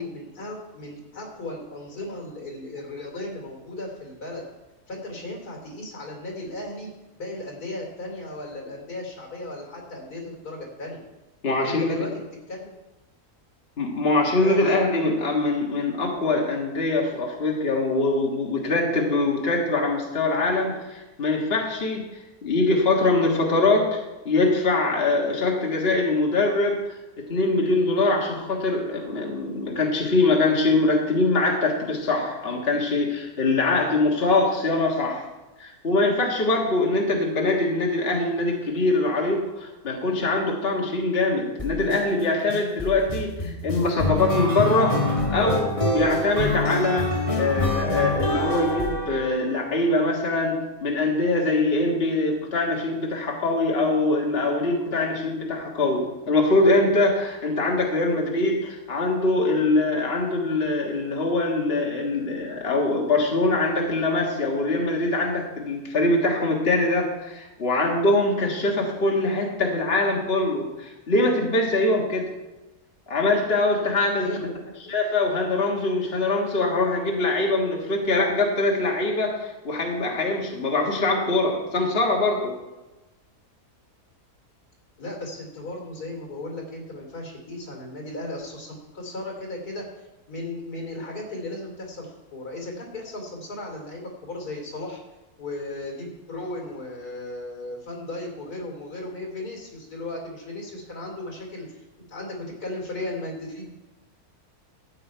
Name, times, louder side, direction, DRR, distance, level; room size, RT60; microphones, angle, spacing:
voice 1, 0.0-4.4 4.9-6.9 7.2-11.0 11.6-12.1 12.5-12.8 14.4-14.8 15.1-15.2 74.2-74.9 85.0-89.9 90.3-95.0 95.4-103.8, left 2 dB, 90° left, 0 dB, 3.5 m, -36 dB
voice 2, 11.4-12.1 13.8-22.0 22.4-26.8 27.3-35.3 35.6-72.3 73.1-74.3 74.9-82.5, left 2 dB, 40° left, -1 dB, 1.9 m, -23 dB
sound 1, 41.6-42.0 42.5-49.7, left 1 dB, 20° left, 1.4 m, -26 dB
13.5 x 8.9 x 4.6 m, 1.1 s
omnidirectional pair, 1.6 m